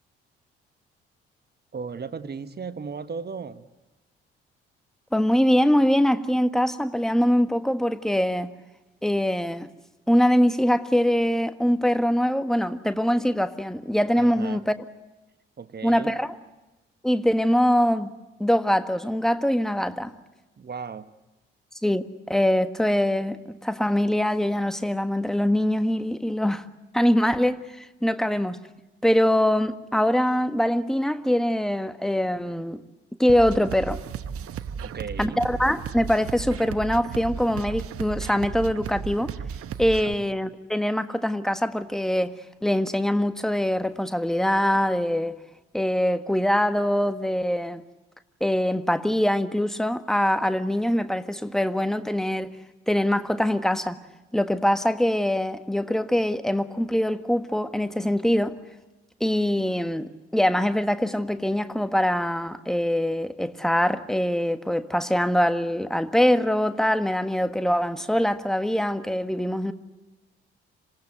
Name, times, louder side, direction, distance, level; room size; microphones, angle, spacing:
voice 1, 1.7-3.6 14.2-14.6 15.6-16.2 20.6-21.1 34.8-35.4 40.1-40.3, right 5 dB, 35° right, 1.4 m, -36 dB
voice 2, 5.1-8.5 9.0-9.7 10.1-14.7 15.8-16.3 17.0-18.1 18.4-20.1 21.8-26.7 26.9-28.6 29.0-32.8 33.2-34.0 35.2-39.3 39.8-42.3 42.6-45.4 45.7-47.8 48.4-52.5 52.9-54.0 54.3-58.6 59.2-69.7, equal, ahead, 1.5 m, -23 dB
sound 1, 33.3-40.1, right 7 dB, 50° right, 1.1 m, -35 dB
26.5 x 18.0 x 7.9 m
figure-of-eight pair, 45°, 29 cm